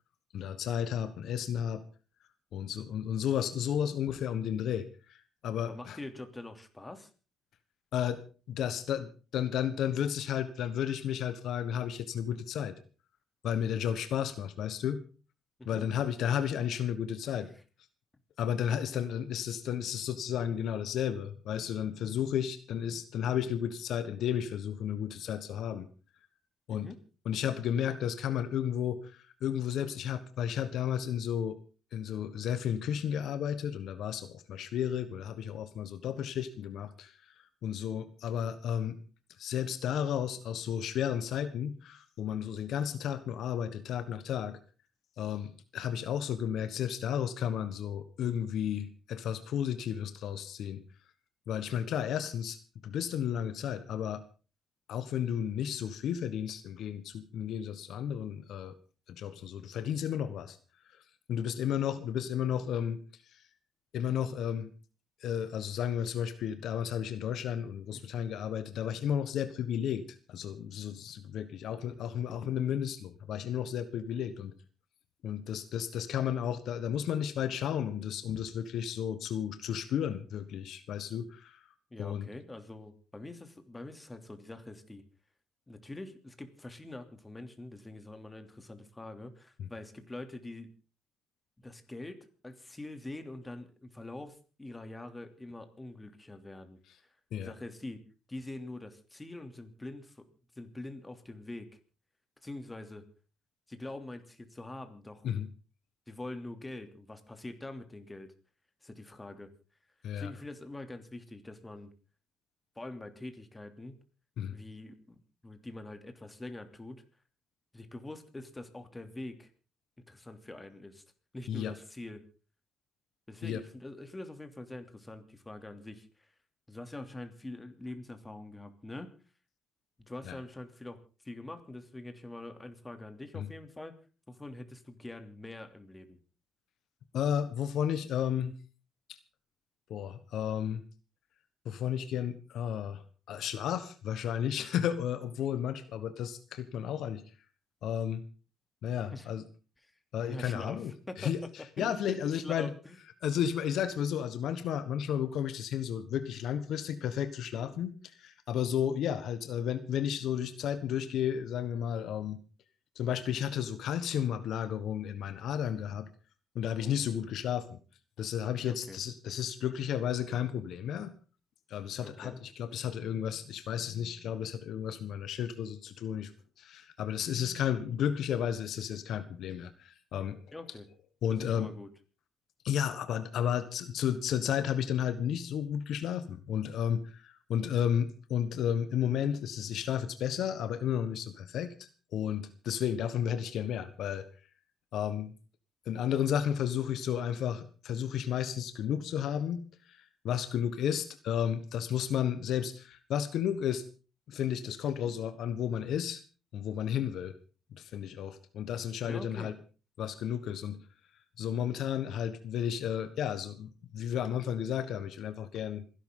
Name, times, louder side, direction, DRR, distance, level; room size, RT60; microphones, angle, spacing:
voice 1, 0.3-1.8 2.5-5.2 5.4-6.0 7.9-8.2 8.5-12.7 13.4-15.0 15.6-17.5 18.4-25.9 26.7-26.9 27.2-31.6 31.9-37.2 37.6-39.0 39.4-44.6 45.2-50.8 51.5-52.6 52.8-54.2 54.9-58.7 59.1-60.6 61.3-63.0 63.3-63.4 63.9-64.7 65.2-70.0 70.3-74.5 75.2-81.6 82.0-82.3 89.6-89.7 97.3-97.5 105.2-105.5 110.0-110.3 114.4-114.6 121.5-121.7 123.4-123.6 130.2-130.4 133.3-133.5 137.1-138.5 139.1-139.2 139.9-140.8 141.6-143.0 143.3-147.2 147.8-148.2 148.8-149.4 150.1-150.9 151.2-151.4 151.8-152.7 153.2-162.4 162.9-166.1 166.5-167.8 168.2-171.1 171.7-176.3 176.6-180.4 181.2-181.7 182.6-194.2 194.9-195.3 195.8-199.6 199.9-203.8 204.3-206.2 206.5-207.3 207.7-209.5 210.0-210.8 211.4-215.8, left 9 dB, 75° left, 11 dB, 1.3 m, -33 dB
voice 2, 5.6-7.1 15.6-15.9 26.7-27.0 67.9-68.0 72.3-72.5 81.9-85.0 85.7-90.7 91.6-96.8 97.4-98.0 98.3-100.3 100.6-101.8 102.4-103.1 103.7-105.2 106.1-108.3 108.8-109.5 110.2-111.9 112.8-114.0 114.5-117.0 117.7-119.5 120.1-121.0 121.3-122.2 123.3-126.3 126.7-129.1 130.0-131.0 131.2-133.9 134.3-136.2 149.1-149.3 149.8-149.9 150.2-151.3 151.8-153.0 157.5-157.8 166.8-167.1 168.6-169.0 172.0-172.4 180.5-180.9 181.3-181.9 205.0-205.1 209.1-209.5, left 2 dB, 15° left, 7 dB, 3.0 m, -44 dB
28.0 x 11.5 x 3.9 m, 0.36 s
cardioid pair, 90°, 0 cm